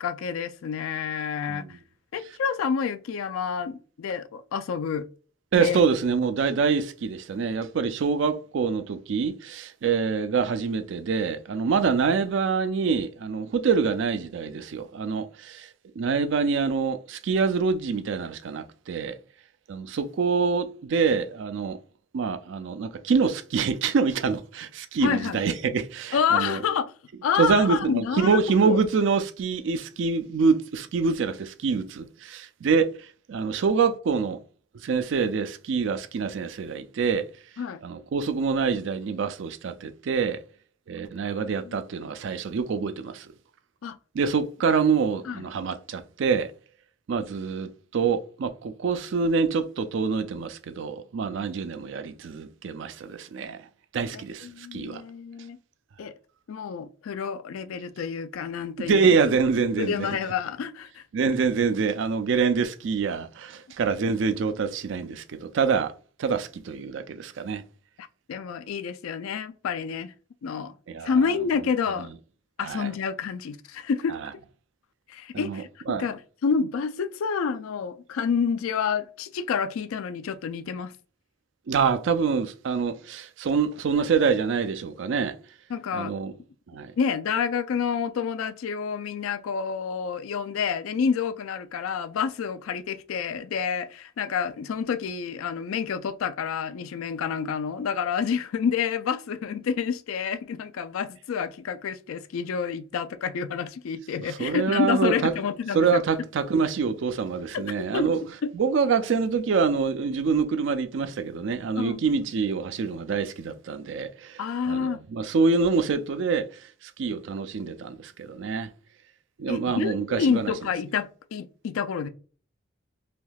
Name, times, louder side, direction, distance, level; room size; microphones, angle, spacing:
voice 1, 0.0-1.6 2.1-5.1 5.6-5.8 25.0-25.4 26.1-26.9 27.2-28.8 37.6-37.8 41.4-41.8 43.8-44.0 45.3-45.4 54.1-55.6 56.0-56.1 56.5-59.1 59.8-61.0 68.0-70.1 70.4-70.7 71.0-72.1 72.6-74.2 75.1-75.7 76.0-80.9 85.7-86.1 87.0-106.0 107.5-107.6 107.9-108.1 108.4-108.5 111.8-112.0 114.4-115.0 119.5-122.1, left 6 dB, 80° left, 0.4 m, -28 dB
voice 2, 5.5-15.7 16.0-19.2 19.7-21.8 22.1-26.6 27.3-34.4 34.8-37.3 37.8-40.4 40.9-43.3 44.1-46.5 47.1-53.6 53.9-55.0 58.8-60.2 61.1-65.9 66.2-67.6 70.9-71.2 72.0-72.1 72.6-72.9 74.1-74.3 75.3-76.1 81.7-85.4 85.9-86.3 86.7-86.9 104.3-105.3 105.7-108.2 108.5-114.4 114.7-118.7 119.4-120.5, right 5 dB, 65° right, 0.4 m, -26 dB
3.4 x 2.7 x 2.2 m
head